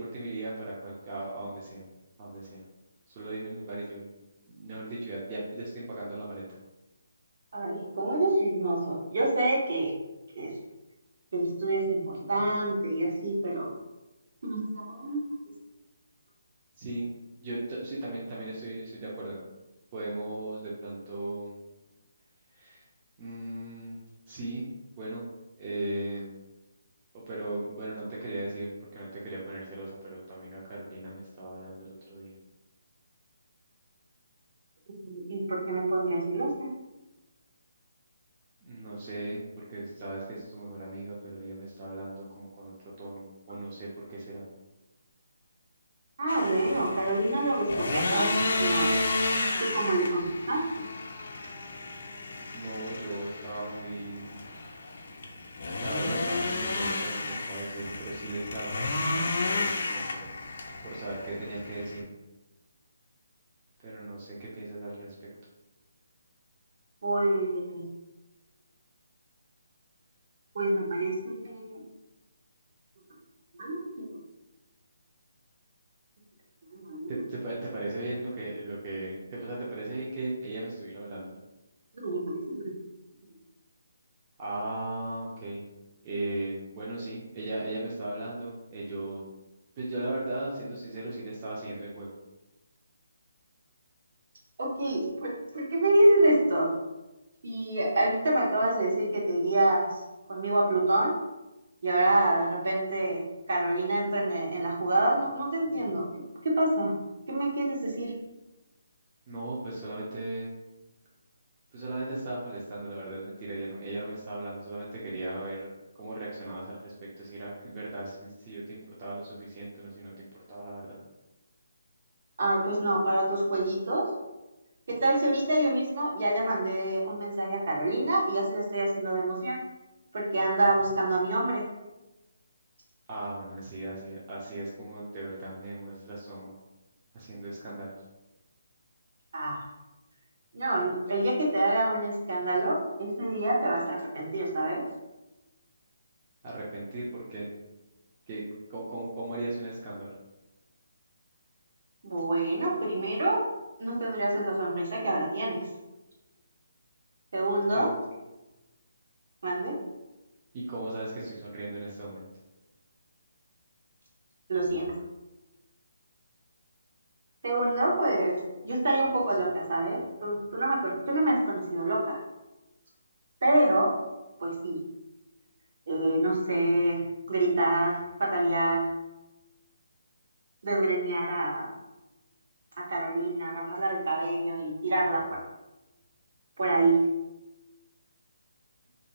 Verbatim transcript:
por ti me iría para cual- a, a donde sea, a donde sea. Solo dime un lugar y yo, mejor dicho, ya, ya, ya estoy empacando la maleta. Ah, listo. Bueno, chismoso. Yo sé que, que, es- que el estudio es importante y así, pero no se está poniendo en práctica. Sí, yo ta- sí, también, también estoy, estoy de acuerdo. Podemos de pronto, mm, sí, bueno, eh, o- pero bueno, no te quería decir porque no te quería poner celoso, pero tu amiga Carolina me estaba hablando el otro día. ¿Y, y por qué me pondría celosa? No sé, porque sabes que es tu mejor amiga, pero ella me está hablando como con otro tono, o no sé por qué será. Ah, bueno, Carolina lo sabrá. ¿Y cómo le contestaste? No, yo estaba muy, la verdad estaba muy indecisa de qué me estaba diciendo, pero sí le estaba diciendo como por, como por, por saber qué tenía que decirme, pero no sé qué piensas al respecto. Pues, pues me parece que me parece mal, pero bueno, ¿Te, te, pa- te parece bien lo que, lo que, te, o sea, te parece bien que ella me estuviera hablando? no me parece mal. Ah, ok. Eh, bueno, sí, ella, ella me estaba hablando, eh, yo, pues yo la verdad, siendo sincero, sí le estaba siguiendo el juego. Ok, ¿por, por qué me dices esto? Y ahorita me acabas de decir que te irías conmigo a Plutón y ahora de repente Carolina entra en, e- en la jugada. No, no te entiendo. ¿Qué, qué pasa? ¿Qué me quieres decir? No, pues solamente, pues solamente estaba molestando, la verdad es mentira, ella no, ella no me estaba hablando, solamente quería ver cómo reaccionabas al respecto, si era verdad, si, me- si yo te importaba lo suficiente o si no te importaba, la verdad. Ay, pues no, para tus jueguitos. ¿Qué tal si ahorita yo mismo ya le mandé un mensaje a Carolina y ya se le estoy haciendo de emoción? Porque anda buscando a mi hombre. Ah, bueno, así, así, así es como de verdad me demuestras tu amor, haciendo escándalos. Ah, no, el, el día que te haga un escándalo, ese día te vas a arrepentir, ¿sabes? Arrepentir, ¿por qué? ¿Qué, cómo, cómo, cómo harías un escándalo? Bueno, primero, no tendrías esa sonrisa que ahora tienes. Segundo, ¿Y, mande, y cómo sabes que estoy sonriendo en este momento? lo siento. Segundo, pues yo estaría un poco loca, ¿sabes? Tú, tú no me, con- tú no me has conocido loca, pero, pues sí, eh, no sé, gritar, patalear, desgreñar a, a Carolina, agarrarla del cabello y tirarla por, por ahí.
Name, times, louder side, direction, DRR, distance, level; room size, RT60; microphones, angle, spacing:
voice 1, 0.0-1.8 2.2-2.6 3.1-4.1 4.5-6.4 16.8-17.1 17.4-19.4 19.9-21.5 22.5-22.9 23.2-24.0 24.3-24.7 25.0-25.2 25.6-26.3 27.1-28.7 28.9-32.3 38.6-39.4 39.7-44.4 52.5-54.4 55.8-60.2 60.5-62.2 63.8-65.3 77.1-81.3 84.4-85.6 86.0-89.3 89.8-92.1 109.3-110.5 111.7-115.7 116.0-120.9 133.1-136.5 137.1-137.9 146.4-147.5 148.3-150.1 157.7-157.9 160.5-162.2, right 2 dB, 30° right, -6 dB, 0.5 m, -37 dB
voice 2, 7.5-9.9 10.3-10.5 11.3-13.7 14.4-15.2 35.0-36.7 46.2-48.9 49.6-50.9 67.0-67.9 70.5-71.9 73.6-74.2 76.7-77.2 81.9-82.7 94.6-96.7 97.4-100.0 100.3-101.2 101.8-103.2 103.5-106.0 106.4-106.9 107.3-108.1 122.4-124.1 124.9-129.6 130.1-131.6 139.3-139.7 140.5-144.8 152.0-153.5 153.8-155.7 157.3-157.9 159.4-159.7 164.5-164.9 167.4-172.2 173.4-173.9 174.4-174.8 175.9-178.9 180.6-181.7 182.9-185.4 186.6-187.1, right 1 dB, 60° right, -3 dB, 0.9 m, -27 dB
sound 1, 46.3-62.0, left 2 dB, 60° left, 0.4 m, -32 dB
2.5 x 2.2 x 2.9 m, 1.0 s
hypercardioid pair, 165°, 0 cm